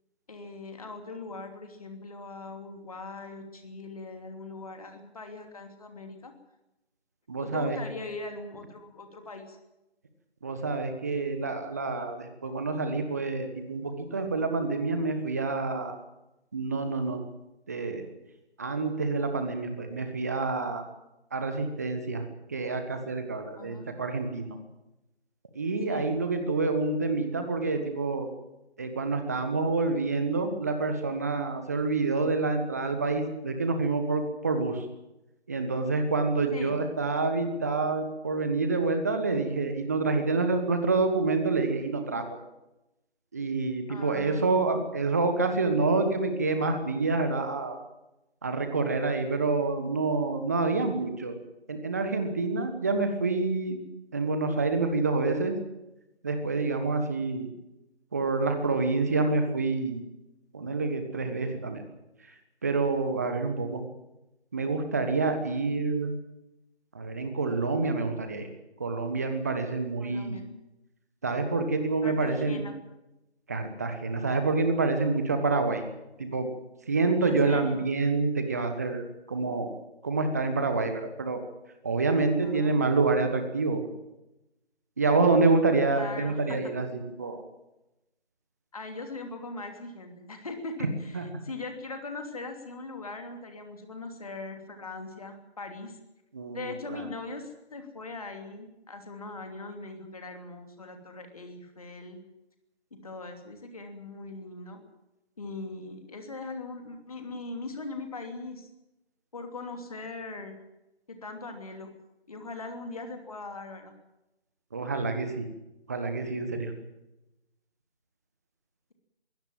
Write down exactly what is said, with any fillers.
eh, a otro lugar, por ejemplo, a Uruguay o Chile, algún lugar, algún país acá en Sudamérica? ¿O Vos te sabés, gustaría ir a algún otro, otro país? vos sabés que la, la, después cuando salí fue tipo un poquito después de la pandemia me fui a... No, no, no. de- antes de la pandemia fue. Me fui a, a Resistencia, que es acá cerca, ¿verdad? De Ajá, Chaco Argentino. Y ahí sí, lo que tuve un temita porque tipo, eh, cuando estábamos volviendo, la persona se olvidó de la entrada al país, de que nos fuimos por, por bus. Y entonces cuando yo sí. estaba habitado por venir de vuelta, le dije, ¿y no trajiste nuestro, nuestro documento? Le dije, y no trajo. Y tipo, Ah, eso, eso ocasionó que me quede más días, ¿verdad? A, a recorrer ahí, pero no, no había mucho. En, en Argentina ya me fui, en Buenos Aires me fui dos veces. Después, digamos así, por las provincias me fui, ponerle que tres veces también. Pero, a ver un poco, me gustaría ir, a ver, en Colombia me gustaría ir. Colombia me parece muy, Colombia. ¿sabes por qué? Tipo, me parece Cartagena. Cartagena, ¿sabes por qué me parece mucho a Paraguay? Tipo, siento ¿En yo el serio? ambiente que va a ser como, como estar en Paraguay, ¿verdad? Pero obviamente tiene Ah, más lugares atractivos. ¿Y a vos dónde gustaría, te claro. gustaría ir así, tipo? Ay, yo soy un poco más exigente. Si yo quiero conocer así un lugar, me gustaría mucho conocer Francia, París. De Mm, hecho, mi Francia. novio se fue ahí hace unos años y me dijo que era hermoso, la Torre Eiffel y todo eso. Dice que es muy lindo. Y ese es algún, mi, mi, mi sueño, mi país, por conocer, que tanto anhelo. Y ojalá algún día se pueda dar, ¿verdad? Ojalá que sí, ojalá que sí, en serio.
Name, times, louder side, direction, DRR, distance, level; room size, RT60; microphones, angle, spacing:
voice 1, 0.3-6.3 7.4-9.6 23.5-23.9 25.9-26.1 36.5-36.8 43.9-44.6 70.0-70.4 72.0-72.7 77.2-77.8 82.4-82.7 85.9-86.7 88.7-96.0 96.5-102.2 102.9-104.8 105.4-108.7 109.3-110.6 111.1-111.9 112.3-113.9, left 3 dB, 35° left, 5 dB, 2.9 m, -40 dB
voice 2, 7.3-7.8 10.4-16.0 16.5-17.2 17.7-18.1 18.6-20.8 21.3-22.2 22.5-24.6 25.5-28.3 28.8-34.8 35.5-42.3 43.3-47.8 48.4-51.4 51.7-53.8 54.1-55.5 56.2-57.5 58.1-60.0 60.5-61.8 62.6-63.8 64.5-66.1 66.9-68.5 68.8-70.4 71.2-72.6 73.5-75.8 76.2-76.5 76.9-79.7 80.0-81.4 81.8-83.8 85.0-87.4 91.1-91.4 96.3-97.0 114.7-115.5 115.9-116.7, right 3 dB, 15° right, 7 dB, 1.4 m, -27 dB
22.5 x 17.0 x 7.5 m, 0.93 s
figure-of-eight pair, 160°, 33 cm